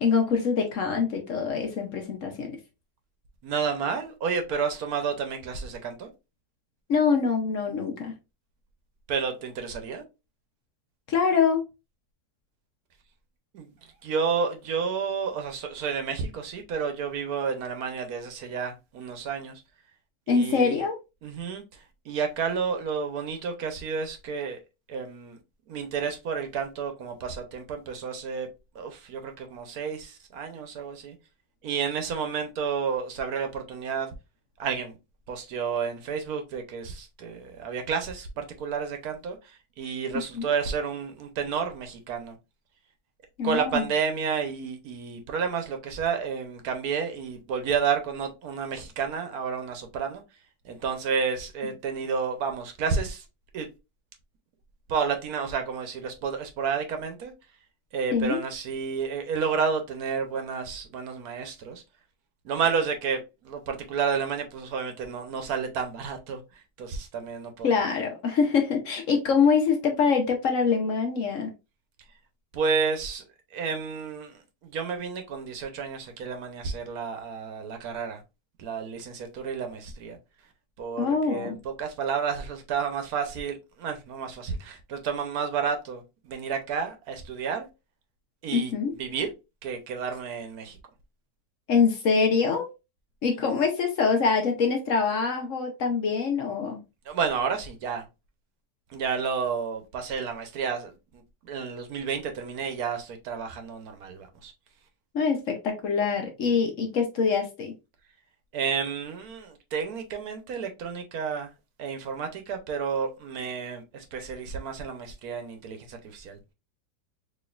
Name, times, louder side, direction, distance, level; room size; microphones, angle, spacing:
voice 1, 0.0-2.6 6.9-8.1 11.1-11.6 20.3-21.0 40.3-40.5 43.4-43.9 58.1-58.4 67.6-71.5 81.0-81.6 88.5-88.9 91.7-92.7 93.2-96.8 105.1-107.7, left 5 dB, 60° left, 1.0 m, -24 dB
voice 2, 3.4-6.1 9.1-10.0 13.5-13.7 14.0-19.6 20.3-20.8 21.2-21.6 22.1-24.6 24.9-25.4 25.7-28.5 28.7-31.1 31.6-34.1 34.6-35.0 35.3-42.4 43.4-50.2 50.6-53.2 53.5-53.7 54.9-57.3 57.9-61.8 62.4-66.4 66.8-67.7 72.5-73.2 73.5-78.2 78.6-80.2 80.8-87.7 88.4-89.3 89.6-90.8 97.1-98.0 98.9-100.9 101.5-104.5 108.5-111.5 111.8-116.4, right 6 dB, 70° right, 1.1 m, -31 dB
4.2 x 3.0 x 2.3 m
omnidirectional pair, 1.7 m